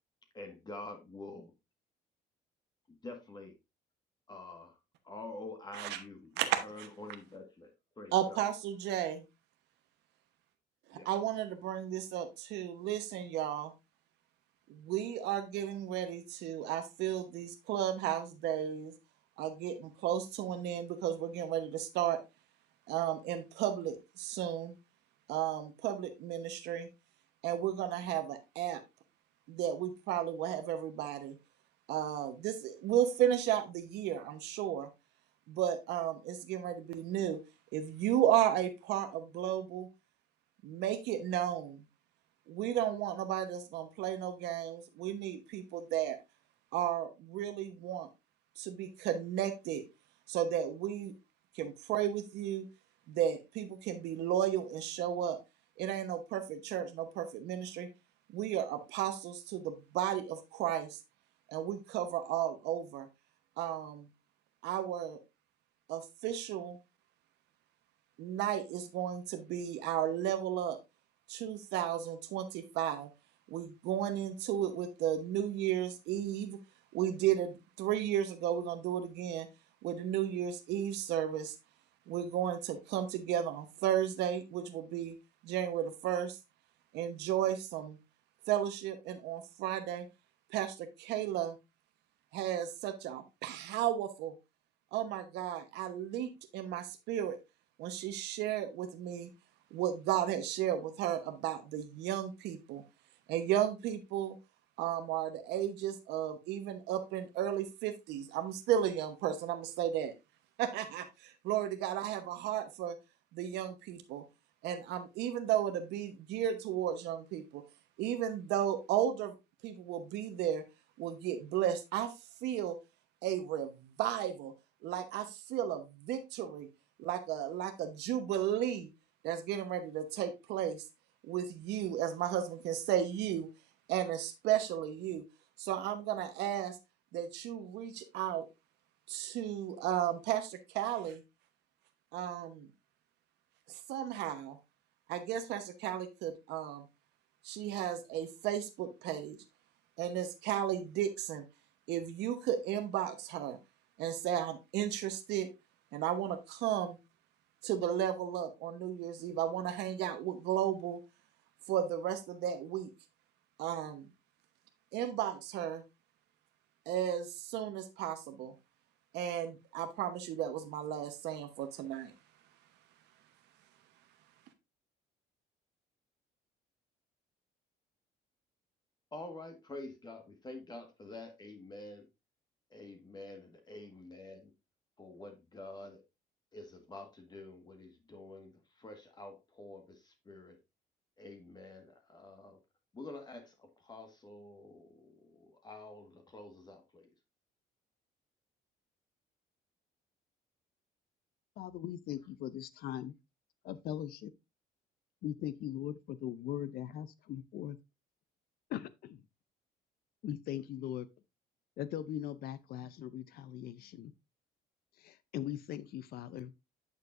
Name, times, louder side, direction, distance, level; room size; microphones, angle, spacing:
voice 1, 0.3-1.5 3.0-3.5 4.3-4.8 5.0-6.3 6.6-7.7 8.0-8.4 10.9-11.1 179.1-182.0 182.7-184.5 185.0-186.0 186.5-188.5 188.8-190.6 191.2-192.6 192.9-197.1, left 2 dB, 25° left, 1.6 m, -48 dB
voice 2, 6.4-6.9 8.1-9.2 10.9-13.7 14.7-18.9 19.4-22.2 22.9-24.7 25.3-26.9 27.4-28.8 29.5-31.4 31.9-34.9 35.5-37.4 37.7-39.9 40.6-41.8 42.5-46.2 46.7-48.1 48.6-49.8 50.3-51.1 51.5-52.7 53.1-55.4 55.8-57.9 58.3-61.0 61.5-63.1 63.6-64.1 64.6-65.2 65.9-66.8 68.2-70.8 71.3-73.1 73.5-76.6 76.9-79.5 79.8-81.5 82.1-85.1 85.4-86.4 86.9-88.0 88.5-90.1 90.5-91.6 92.3-94.3 94.9-97.4 97.8-99.3 99.7-102.8 103.3-104.4 104.8-110.1 110.6-112.9 113.3-114.2 114.6-117.6 118.0-119.3 119.6-120.6 121.0-122.1 122.4-122.8 123.2-123.7 124.0-124.5 124.8-126.7 127.0-128.9 129.2-130.8 131.2-133.5 133.9-135.2 135.6-136.8 137.1-138.5 139.1-141.2 142.1-142.7 143.7-144.6 145.1-146.9 147.4-149.4 150.0-151.5 151.9-153.6 154.0-155.5 155.9-157.0 157.6-161.0 161.7-162.9 163.6-164.1 164.9-165.8 166.9-168.5 169.1-172.1, right 11 dB, 85° right, 1.1 m, -34 dB
voice 3, 201.6-203.1 203.6-204.3 205.2-207.8 208.7-209.2 210.2-211.1 211.8-214.1 215.0-216.5, left 11 dB, 65° left, 0.5 m, -40 dB
8.8 x 6.7 x 2.5 m
cardioid pair, 110°, 17 cm